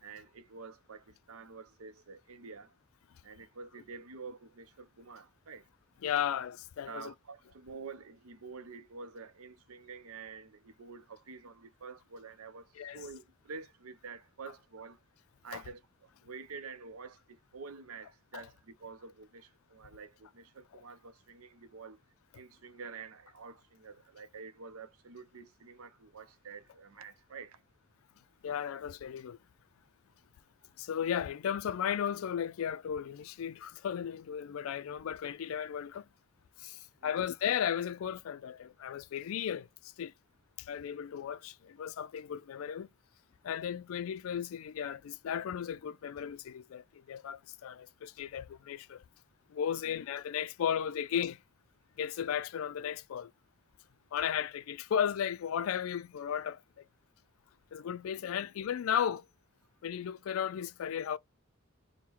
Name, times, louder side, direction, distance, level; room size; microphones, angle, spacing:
voice 1, 0.0-2.7 3.2-5.7 6.9-15.0 15.4-22.0 22.3-27.6 37.0-37.3 49.7-49.9 58.3-58.4, right 5 dB, 85° right, 0.6 m, -48 dB
voice 2, 6.0-7.1 12.8-13.0 15.5-15.6 18.3-18.4 20.7-20.8 28.4-29.4 30.8-36.1 36.6-40.1 40.6-42.9 43.4-49.0 49.5-51.4 52.0-53.3 54.1-56.9 57.7-59.3 59.8-61.2, left 8 dB, 70° left, 0.3 m, -35 dB
3.7 x 2.1 x 4.4 m
head